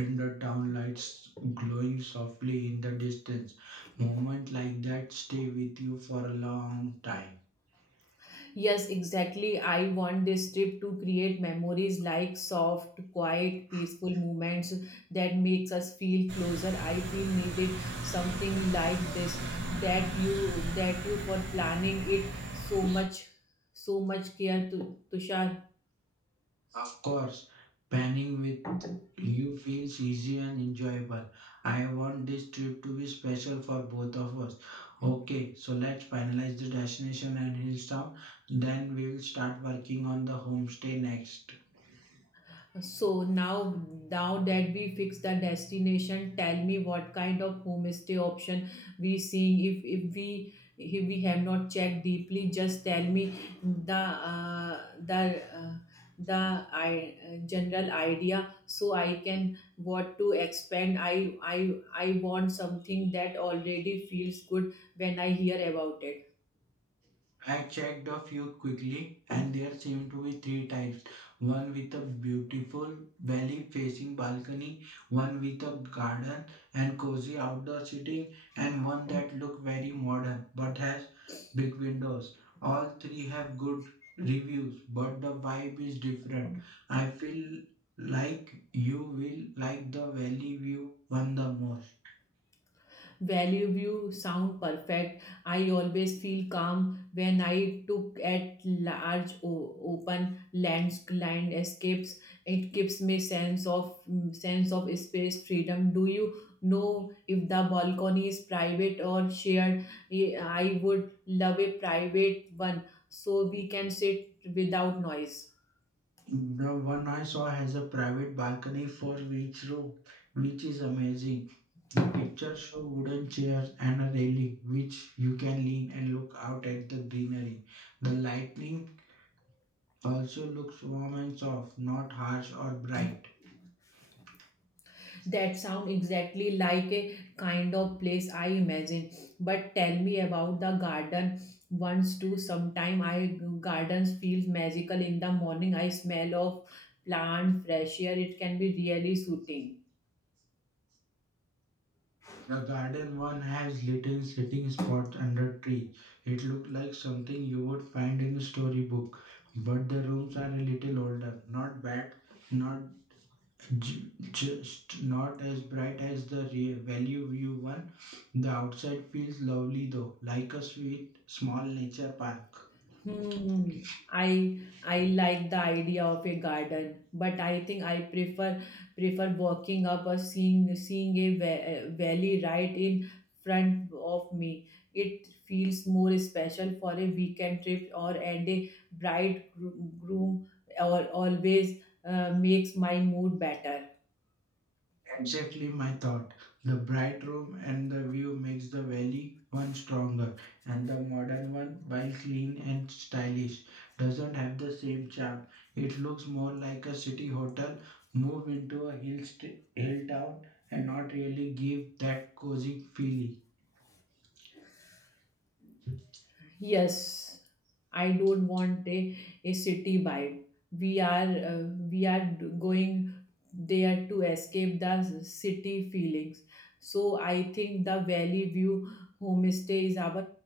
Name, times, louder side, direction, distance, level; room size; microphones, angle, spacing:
voice 1, 0.0-7.3 13.7-13.8 26.7-27.6 27.9-28.6 29.2-41.6 41.9-42.1 67.4-83.8 84.2-87.6 88.0-91.9 116.3-121.4 121.9-128.8 130.0-133.1 133.9-134.1 152.5-162.9 163.6-171.0 171.3-172.6 173.7-174.0 195.0-210.4 210.7-213.3 214.4-214.5 215.9-216.0, right 2 dB, 75° right, 0.9 m, -34 dB
voice 2, 8.2-23.3 23.8-25.6 28.6-29.0 42.5-66.2 69.3-69.5 79.1-79.2 81.3-81.5 86.4-86.6 92.9-112.9 113.1-115.4 122.0-122.3 132.9-133.1 134.9-149.7 152.2-152.5 154.8-154.9 173.0-183.2 183.5-185.2 185.5-190.4 190.7-193.9 214.5-215.0 216.4-217.4 217.9-220.4 220.7-223.2 223.5-230.2, left 1 dB, 15° left, 0.4 m, -31 dB
sound 1, 16.3-23.0, right 1 dB, 50° right, 0.6 m, -37 dB
4.1 x 2.6 x 2.8 m
head